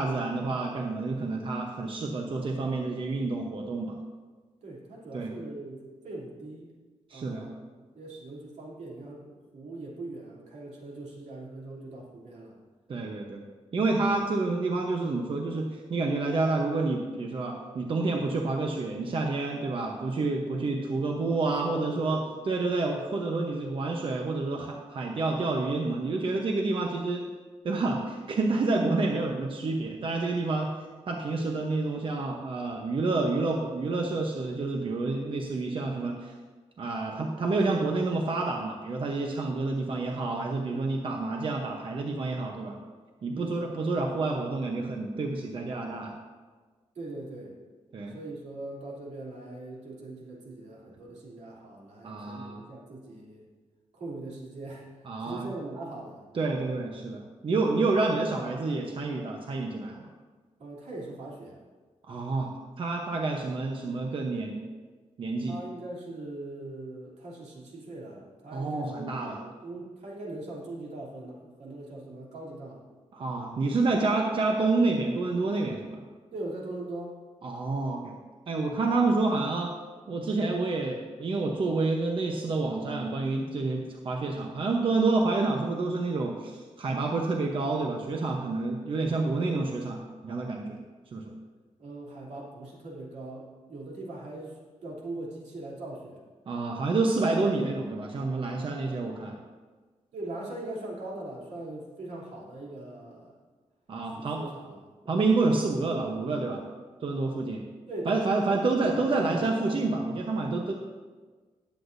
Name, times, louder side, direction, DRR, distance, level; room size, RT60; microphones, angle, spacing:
voice 1, 0.0-4.0 5.1-5.4 7.1-7.5 12.9-13.4 13.7-27.2 27.6-30.7 31.1-36.4 36.8-42.8 43.2-46.1 47.9-48.2 52.0-52.6 55.0-55.5 56.3-60.1 62.1-62.5 62.8-64.6 65.2-65.6 68.5-69.4 73.1-76.0 77.4-78.1 78.5-79.7 80.1-90.8 91.1-91.3 96.5-99.4 103.9-104.4 105.1-106.6 107.0-107.6 108.0-110.7, right 3 dB, 45° right, 1 dB, 0.9 m, -28 dB
voice 2, 4.6-6.7 7.1-12.6 14.1-14.2 20.5-20.7 21.0-21.7 22.1-22.3 43.3-43.8 46.9-47.5 48.1-53.4 53.9-54.9 55.2-56.2 60.6-61.6 65.5-72.8 76.3-77.2 91.8-96.2 100.1-103.3 104.1-104.8 107.9-109.9, right 2 dB, 90° right, -5 dB, 3.1 m, -41 dB
18.5 x 8.1 x 2.7 m, 1.4 s
wide cardioid pair, 155°, 12 cm